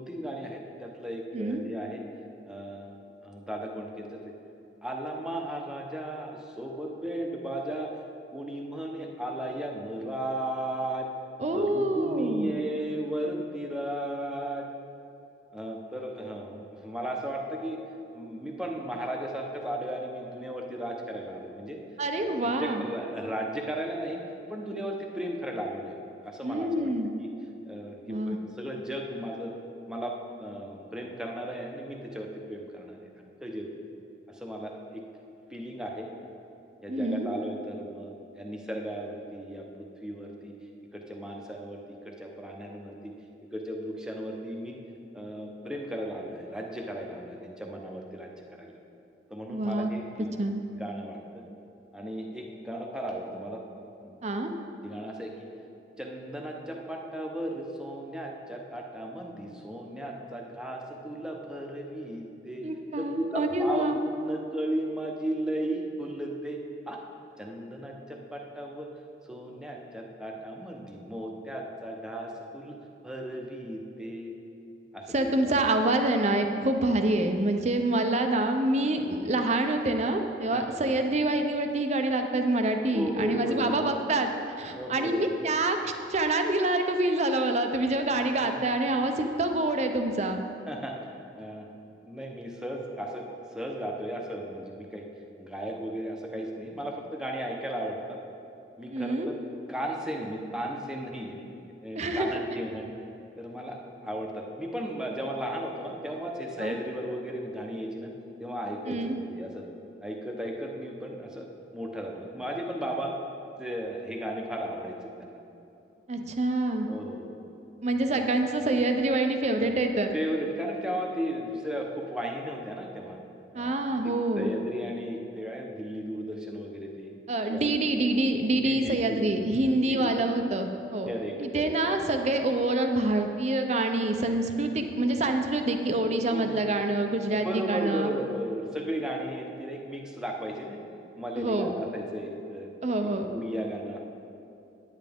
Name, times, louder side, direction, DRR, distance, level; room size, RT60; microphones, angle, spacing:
voice 1, 0.0-2.0 2.5-4.1 4.8-7.9 8.3-11.1 11.5-14.7 15.5-17.8 18.1-21.8 22.2-24.2 24.5-26.9 27.2-27.3 27.7-29.5 29.9-33.0 33.4-33.7 34.3-34.7 35.5-36.1 36.8-39.7 40.0-40.5 40.9-43.1 43.5-44.8 45.1-48.8 49.3-50.3 50.8-51.4 51.9-53.6 54.0-54.1 54.8-55.5 56.0-62.7 63.0-66.6 66.9-67.0 67.4-68.9 69.3-72.8 73.0-74.3 74.9-75.5 80.5-80.8 82.9-84.0 84.7-85.3 88.1-88.6 90.7-91.7 92.0-93.2 93.5-95.0 95.4-98.2 98.8-99.4 99.7-101.4 101.8-102.8 103.4-108.1 108.4-109.6 110.0-111.5 111.7-113.2 113.6-115.4 116.9-117.3 118.1-118.2 120.1-123.2 123.5-123.8 124.3-127.1 127.5-127.7 128.0-128.2 128.5-129.3 129.8-130.3 131.1-131.8 136.3-136.8 137.3-140.8 141.1-142.7 143.0-144.0, right 1 dB, 5° right, 0 dB, 0.8 m, -35 dB
voice 2, 11.4-12.5 22.0-22.8 26.4-27.1 28.1-28.4 36.9-37.3 49.5-49.9 50.4-50.6 54.2-54.5 62.6-64.0 75.1-84.3 84.6-90.4 98.9-99.3 101.9-102.4 106.6-106.8 108.9-109.2 116.1-116.9 117.8-120.1 123.5-124.5 127.3-131.1 131.4-138.1 141.4-141.7 142.8-143.3, right 2 dB, 40° right, 6 dB, 0.6 m, -26 dB
9.9 x 9.7 x 3.5 m, 2.7 s
head